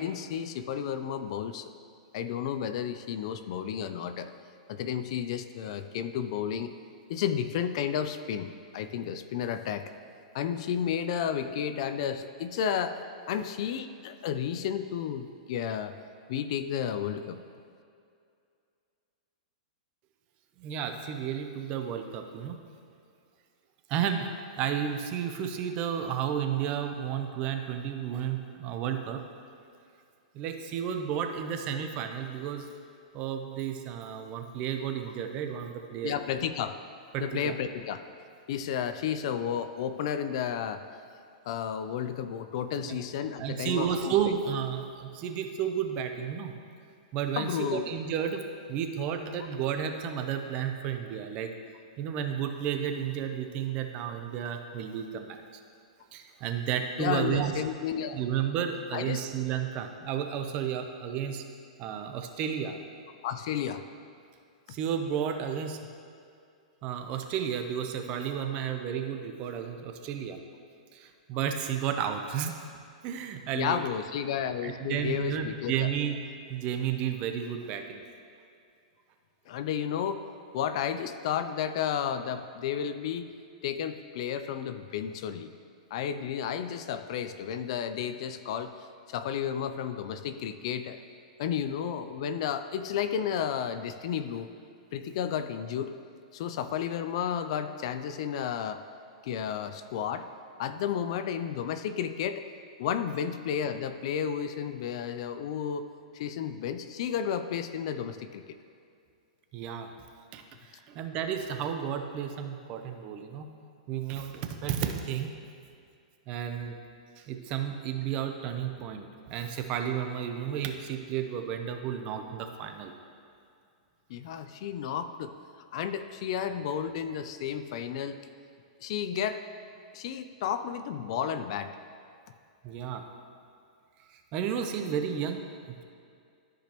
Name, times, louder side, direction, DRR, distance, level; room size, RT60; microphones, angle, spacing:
voice 1, 0.0-1.7 2.1-4.3 4.7-6.7 7.1-9.9 10.3-13.0 13.3-16.0 16.3-17.4 36.0-36.8 37.2-38.0 38.5-40.8 41.5-44.1 47.4-47.9 57.0-58.2 58.9-59.2 63.2-63.8 73.5-75.9 79.5-80.2 80.5-83.3 83.6-85.5 85.9-88.7 89.1-91.0 91.4-94.5 94.9-95.9 96.3-98.8 99.2-100.3 100.6-102.4 102.8-108.4 124.1-125.3 125.7-128.2 128.8-129.4 129.9-131.7, left 8 dB, 50° left, 11 dB, 0.4 m, -32 dB
voice 2, 20.6-22.6 23.9-29.2 30.3-32.7 33.1-36.1 37.1-37.6 43.4-46.5 47.1-48.4 48.7-51.5 52.0-55.4 56.1-57.5 58.1-61.4 61.8-62.8 64.7-65.8 66.8-70.4 70.9-72.6 73.0-73.8 74.6-76.2 76.5-78.0 109.5-109.9 110.3-113.5 113.9-115.3 116.3-116.8 117.2-122.9 132.6-133.1 134.1-135.4 135.7-135.8, right 8 dB, 30° right, 6 dB, 0.5 m, -32 dB
13.5 x 5.0 x 3.0 m, 2.4 s
hypercardioid pair, 160°, 4 cm